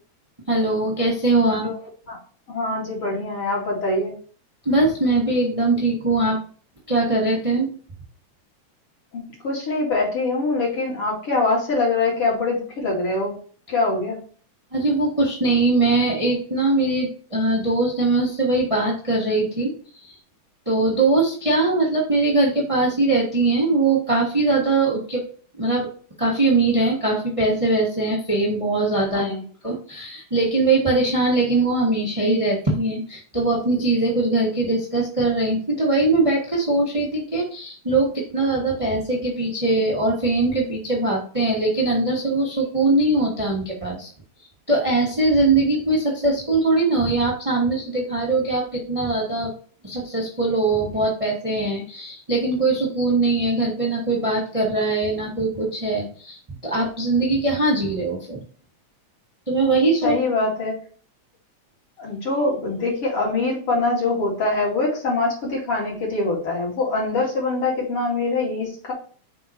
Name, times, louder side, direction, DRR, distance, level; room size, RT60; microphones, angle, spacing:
voice 1, 0.5-1.7 4.6-6.4 6.9-7.7 14.7-19.7 20.0-20.2 20.6-25.2 25.6-25.9 26.2-29.3 29.6-44.1 44.7-49.5 49.8-58.4 59.5-60.2, right 2 dB, 20° right, -3 dB, 0.9 m, -21 dB
voice 2, 2.5-4.1 9.1-13.4 13.7-14.2 29.1-29.4 60.0-60.8 62.0-68.9, left 3 dB, 50° left, -4 dB, 3.3 m, -24 dB
5.7 x 4.9 x 4.4 m, 0.43 s
omnidirectional pair, 3.3 m